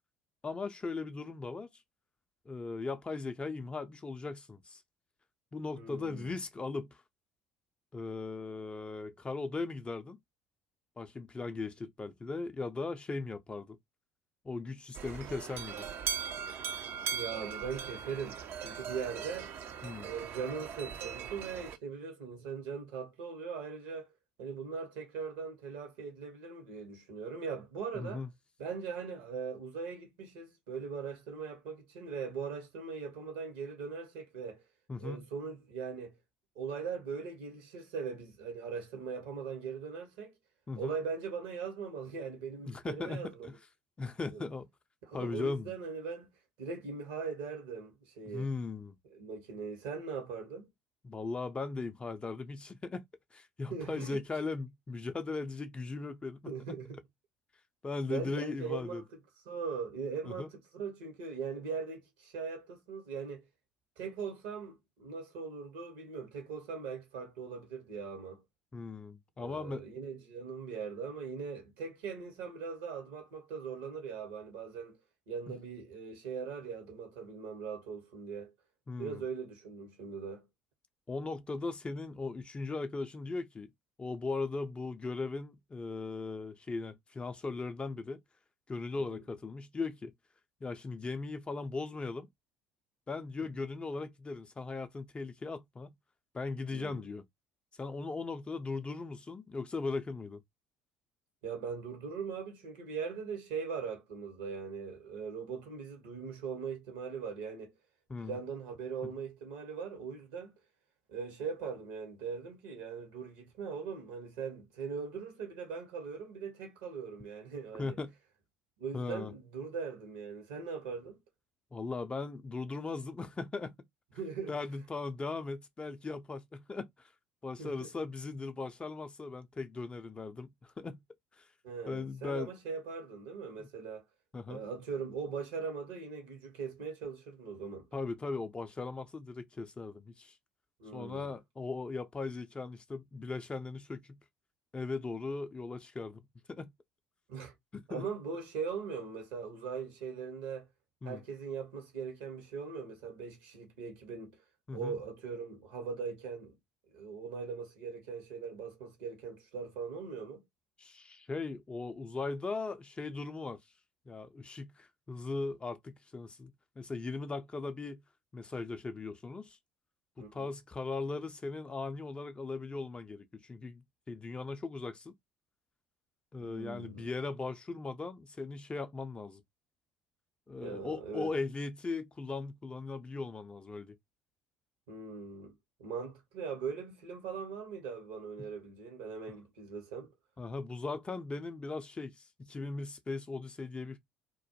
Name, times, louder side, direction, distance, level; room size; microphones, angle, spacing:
voice 1, 0.4-1.7 2.5-4.8 5.5-7.0 7.9-10.2 11.0-13.8 14.4-15.9 19.8-20.1 27.9-28.3 34.9-35.2 40.7-41.0 42.6-43.5 44.0-44.7 45.1-45.7 48.3-49.0 51.0-53.0 53.3-56.5 57.8-59.0 60.2-60.5 68.7-69.8 75.5-75.6 78.9-79.2 81.1-83.7 84.0-88.2 88.7-90.1 90.6-92.3 93.1-95.9 96.3-97.2 97.8-100.4 108.1-108.4 109.0-109.1 117.8-118.1 118.9-119.3 121.7-123.7 124.5-127.1 127.4-131.0 131.4-131.5 131.9-132.5 133.6-133.7 134.3-134.6 137.9-140.3 140.9-144.2 144.7-146.2 146.5-146.7 147.7-148.1 151.0-151.2 154.7-154.9 160.8-163.6 164.1-168.0 168.3-169.6 170.2-175.1 176.3-179.4 180.5-184.0 188.4-188.5 190.4-194.0, left 3 dB, 20° left, 0.4 m, -38 dB
voice 2, 5.7-6.3 17.1-19.6 20.0-24.1 24.4-28.2 28.6-34.6 35.0-36.2 36.6-40.3 40.8-43.6 44.3-44.5 45.1-46.3 46.6-48.5 49.1-50.7 53.7-54.2 56.5-57.0 58.1-59.2 59.5-63.4 64.0-68.4 69.4-75.0 75.3-78.5 79.0-80.4 89.1-89.2 93.4-93.5 96.7-97.0 101.4-107.7 108.2-110.5 111.1-118.0 118.8-121.2 124.2-124.6 127.6-127.9 131.6-134.0 134.5-137.8 140.8-141.3 147.3-147.5 147.9-150.7 151.0-154.4 154.7-156.6 156.9-160.4 170.2-170.5 176.4-177.1 180.6-181.3 184.9-185.5 185.8-190.1, right 5 dB, 65° right, 0.8 m, -40 dB
sound 1, 14.9-21.8, right 7 dB, 45° right, 0.4 m, -39 dB
2.2 x 2.1 x 2.7 m
figure-of-eight pair, 60°, 5 cm